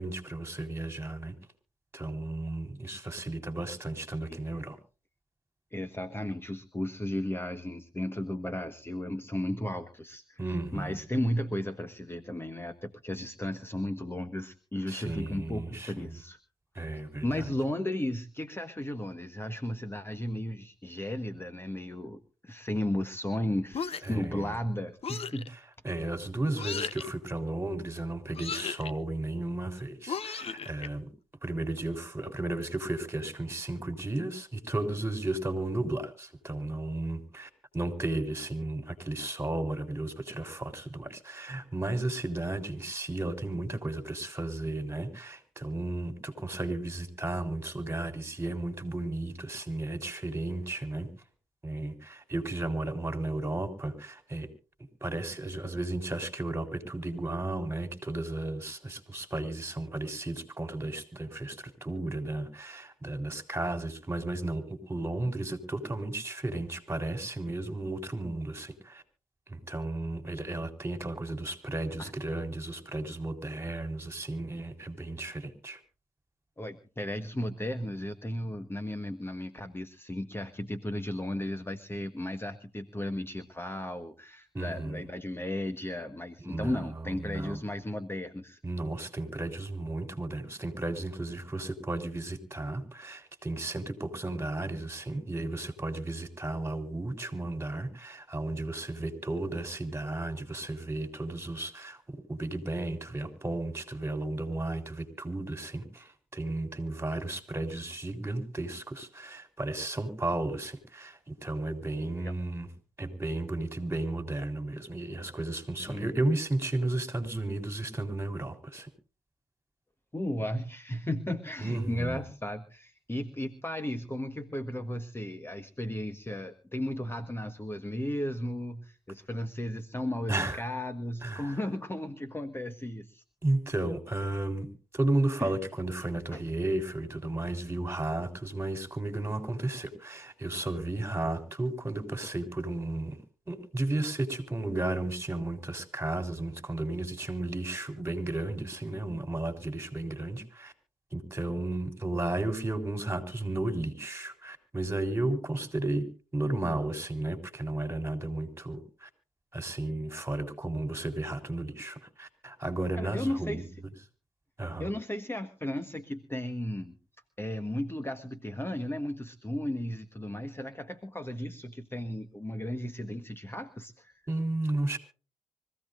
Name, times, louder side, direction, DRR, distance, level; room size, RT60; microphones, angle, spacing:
voice 1, 0.0-1.4 1.9-4.8 10.4-11.0 14.9-16.1 16.8-17.5 24.0-24.6 25.8-31.1 31.4-51.1 51.6-54.5 55.0-69.0 69.5-75.8 84.5-85.0 86.4-87.6 88.6-112.7 113.0-118.9 121.6-122.2 130.3-130.6 131.2-131.6 133.4-143.2 143.5-150.7 151.1-159.1 159.5-163.6 164.6-164.9 174.3-175.0, right 2 dB, 20° right, 7 dB, 3.9 m, -34 dB
voice 2, 5.7-10.4 10.7-16.4 17.2-25.5 72.0-72.1 76.6-88.6 112.2-112.3 115.9-116.1 120.1-133.2 135.4-135.5 136.3-136.4 163.0-163.6 164.8-167.0 167.4-174.1, left 1 dB, 20° left, 9 dB, 1.5 m, -35 dB
sound 1, 23.7-24.3 25.0-25.5 26.6-27.1 28.3-28.9 30.1-30.9, left 6 dB, 50° left, 0.9 m, -35 dB
25.0 x 16.0 x 2.6 m, 0.36 s
supercardioid pair, 50°, 13 cm